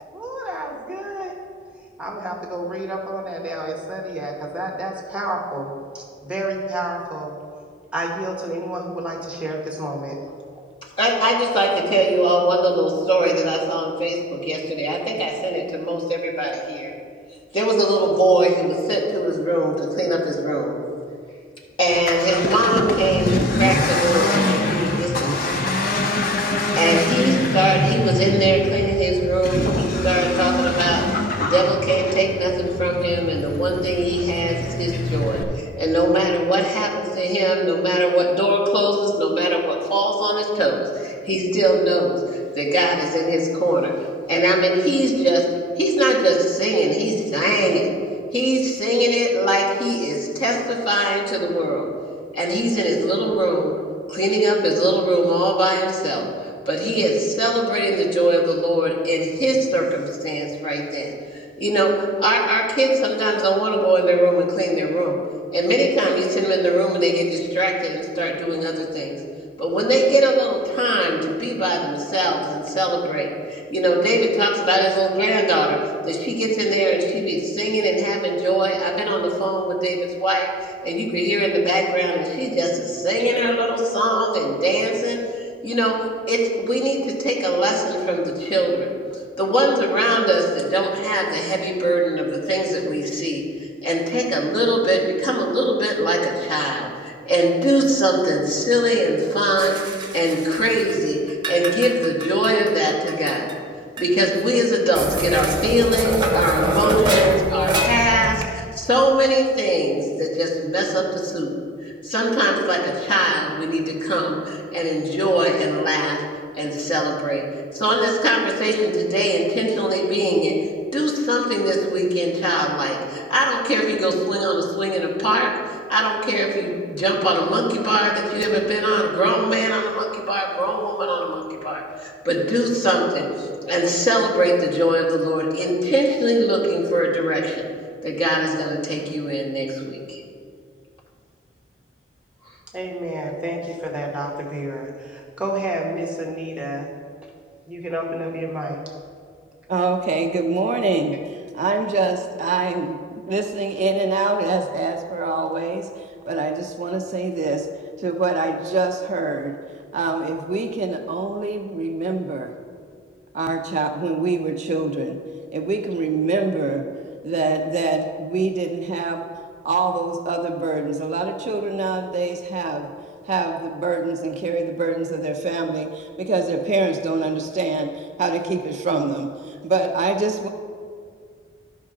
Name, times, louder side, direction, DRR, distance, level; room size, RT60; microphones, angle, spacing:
voice 1, 0.1-1.3 2.0-7.4 7.9-10.2 142.7-146.9 147.7-148.8, right 1 dB, 5° right, -1 dB, 1.0 m, -29 dB
voice 2, 11.0-16.9 17.5-20.7 21.8-25.7 26.7-31.0 31.4-43.9 44.3-45.4 45.8-47.9 48.3-51.9 52.3-53.7 54.1-61.1 61.6-65.2 65.5-69.2 69.6-85.2 85.6-88.9 89.4-99.8 100.1-103.5 104.0-111.5 111.8-116.2 116.5-117.4 117.7-120.5 120.9-137.6 138.0-140.2, right 1 dB, 30° left, -3 dB, 1.7 m, -21 dB
Accelerating revving vroom, 21.9-35.4, left 2 dB, 55° left, 0.7 m, -24 dB
sound 1, 99.6-101.0 101.3-103.5 104.0-104.1 104.4-104.5 104.9-108.4, right 1 dB, 25° right, 0.9 m, -24 dB
voice 3, 149.7-155.9 156.3-157.7 158.0-159.6 159.9-162.5 163.3-165.2 165.5-166.9 167.2-169.2 169.6-172.9 173.3-180.5, right 3 dB, 45° right, 6 dB, 0.4 m, -24 dB
12.5 x 5.6 x 3.7 m, 2.1 s
head